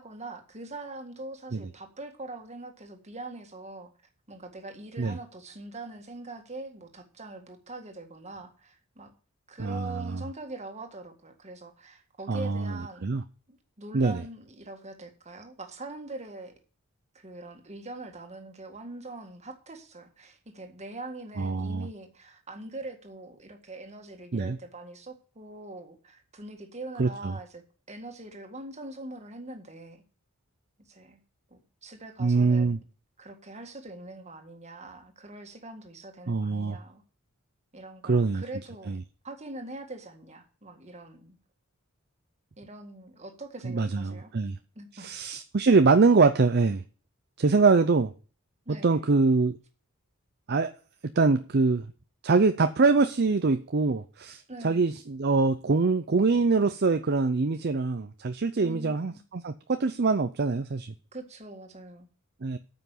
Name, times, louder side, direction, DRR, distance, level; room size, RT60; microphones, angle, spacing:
voice 1, 0.0-3.9 4.3-9.1 9.5-13.1 13.5-16.6 17.1-30.0 30.9-31.2 31.5-32.8 33.2-37.0 37.7-41.4 42.6-44.3 44.8-45.2 48.7-49.1 54.5-54.8 58.6-59.2 61.1-62.1, right 2 dB, 30° right, 4 dB, 1.9 m, -43 dB
voice 2, 9.6-10.2 12.3-12.7 13.0-13.2 13.9-14.2 21.4-21.9 24.3-24.6 27.0-27.3 32.2-32.8 36.3-36.8 38.0-38.4 38.9-39.0 43.6-44.6 45.0-46.8 47.4-48.1 48.8-49.6 50.5-50.7 51.2-51.9 52.2-60.9 62.4-62.6, right 4 dB, 45° right, 9 dB, 0.6 m, -24 dB
9.1 x 5.8 x 8.3 m, 0.38 s
head